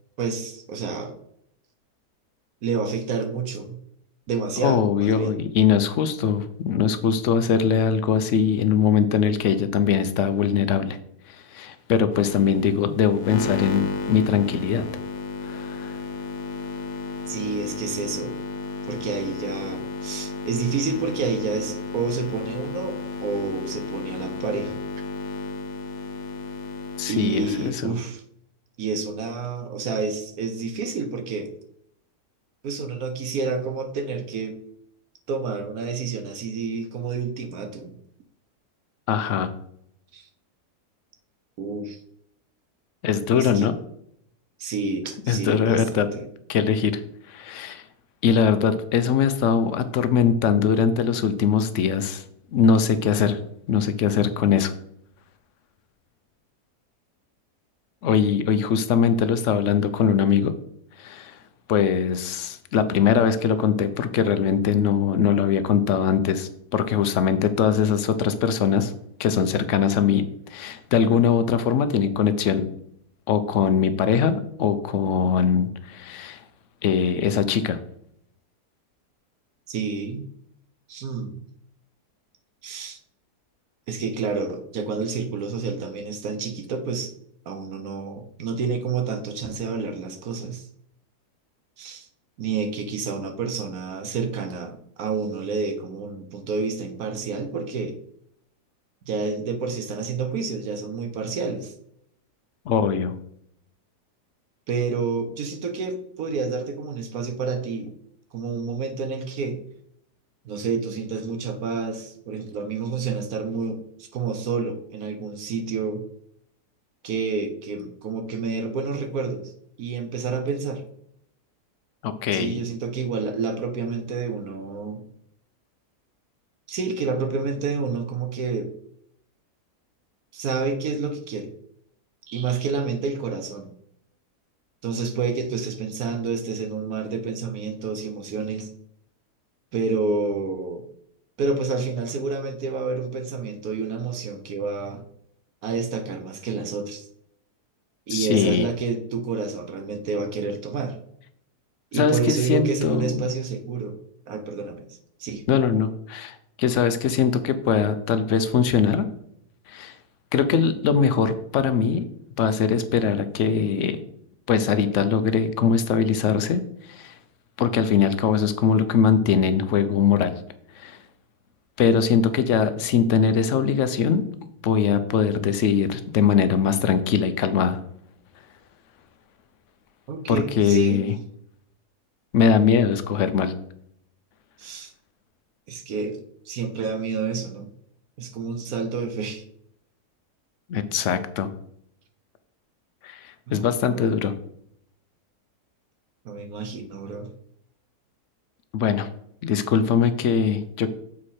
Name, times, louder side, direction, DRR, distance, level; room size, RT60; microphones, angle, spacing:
voice 1, 0.2-1.2 2.6-3.8 4.3-5.3 17.3-18.3 18.9-24.8 27.1-28.2 28.8-31.5 32.6-34.5 35.3-38.0 40.1-40.3 41.6-42.0 43.3-43.7 44.6-46.2 79.7-80.2 80.9-81.4 82.6-83.0 83.9-87.1 87.5-90.7 91.8-92.1 92.4-98.0 99.1-101.7 104.7-107.9 108.3-109.6 110.4-113.8 114.1-116.0 117.0-119.5 119.8-120.8 122.3-125.1 126.7-128.7 130.3-131.5 132.3-133.7 134.8-138.7 139.7-140.8 141.4-145.0 145.6-147.1 148.1-151.0 151.9-154.0 154.3-155.4 180.1-181.0 184.6-184.9 185.7-186.2 186.5-187.7 188.2-189.4 193.5-194.1 196.2-197.3, right 4 dB, 65° right, 6 dB, 1.2 m, -29 dB
voice 2, 4.6-11.0 11.5-14.8 15.4-16.0 27.0-27.9 39.1-39.5 43.0-43.7 45.3-46.1 46.5-47.0 47.3-47.8 48.2-52.2 52.5-53.4 53.7-54.7 58.0-60.5 61.0-61.4 61.7-68.9 69.2-72.7 73.3-76.4 76.8-77.8 102.7-103.1 122.0-122.6 148.1-148.7 151.9-153.3 155.5-159.1 159.7-159.9 160.3-162.1 162.4-164.0 164.5-166.6 166.9-167.1 167.6-170.4 170.8-171.0 171.8-174.2 174.6-177.8 180.3-181.1 182.3-183.5 190.7-191.5 193.0-193.2 193.5-194.3 198.7-199.1 199.4-200.9, left 7 dB, 60° left, 11 dB, 0.8 m, -21 dB
sound 1, 12.1-27.7, left 4 dB, 90° left, 1.4 m, -33 dB
7.2 x 4.8 x 4.3 m, 0.71 s
omnidirectional pair, 1.7 m